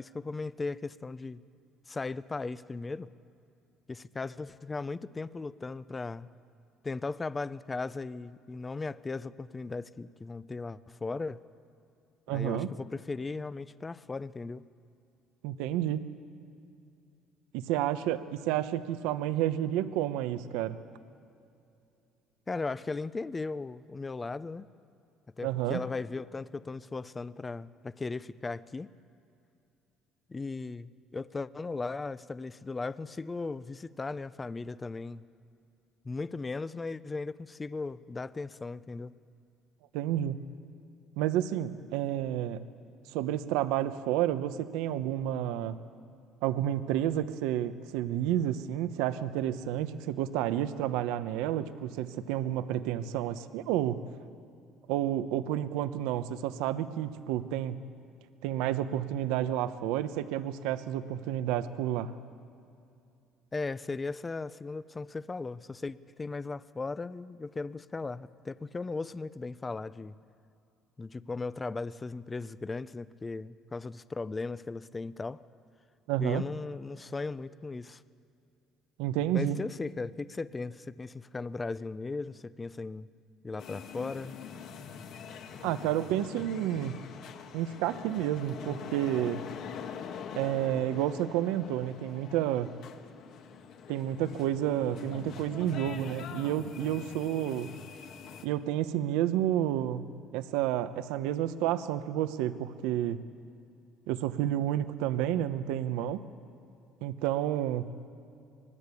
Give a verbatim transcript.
isso que eu comentei a questão de sair do país primeiro. Porque se caso eu ficar muito tempo lutando para tentar o trabalho em casa e, e não me ater às oportunidades que, que vão ter lá fora, aí eu acho que eu Aham, vou preferir realmente ir pra fora, entendeu? entendi. E você acha, e você acha que sua mãe reagiria como a isso, cara? Cara, eu acho que ela entendeu o, o meu lado, né? Até porque ela vai Aham, ver o tanto que eu tô me esforçando pra para querer ficar aqui. E eu estando lá, estabelecido lá, eu consigo visitar, né, a família também. Muito menos, mas eu ainda consigo dar atenção, entendeu? entendi. Mas assim, é, sobre esse trabalho fora, você tem alguma alguma empresa que você, que você visa, assim, que você acha interessante, que você gostaria de trabalhar nela? Tipo, você, você tem alguma pretensão assim, ou, ou, ou por enquanto não? Você só sabe que, tipo, tem, tem mais oportunidade lá fora e você quer buscar essas oportunidades por lá. É, seria essa segunda opção que você falou. Só sei que tem mais lá fora e eu quero buscar lá. Até porque eu não ouço muito bem falar de, de como é o trabalho dessas empresas grandes, né? Porque por causa dos problemas que elas têm e tal. E eu Aham, não, não sonho muito com isso. entendi. Mas eu sei, cara, o que que você pensa? Você pensa em ficar no Brasil mesmo? Você pensa em ir lá pra fora? Ah, cara, eu penso em, em ficar aqui mesmo, porque é igual você comentou, né? Tem muita, tem muita coisa, tem muita coisa em jogo, né? E eu, e eu sou, e eu tenho esse mesmo, essa, essa mesma situação que você, porque eu sou filho único também, né? Não tenho irmão. Então,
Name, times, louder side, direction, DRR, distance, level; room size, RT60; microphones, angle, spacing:
voice 1, 0.0-1.4 1.9-3.1 3.9-6.3 6.8-11.4 12.3-14.6 22.5-24.7 25.4-28.9 30.3-35.2 36.0-39.1 63.5-70.1 71.0-75.4 76.2-78.0 79.3-83.1 83.4-84.4, left 3 dB, 20° left, 16 dB, 0.6 m, -37 dB
voice 2, 12.3-12.7 15.4-16.0 17.5-20.8 25.4-25.8 39.9-40.4 41.2-42.6 43.1-45.8 46.4-54.0 54.9-57.8 58.4-62.2 76.1-76.4 79.0-79.6 85.6-87.0 87.5-89.4 90.3-92.7 93.9-97.7 98.4-103.2 104.1-106.2 107.0-107.9, right 12 dB, 90° right, 11 dB, 1.0 m, -30 dB
sound 1, 83.6-98.5, left 7 dB, 65° left, 2.0 m, -44 dB
24.5 x 20.0 x 8.4 m, 2.6 s
cardioid pair, 110°, 0 cm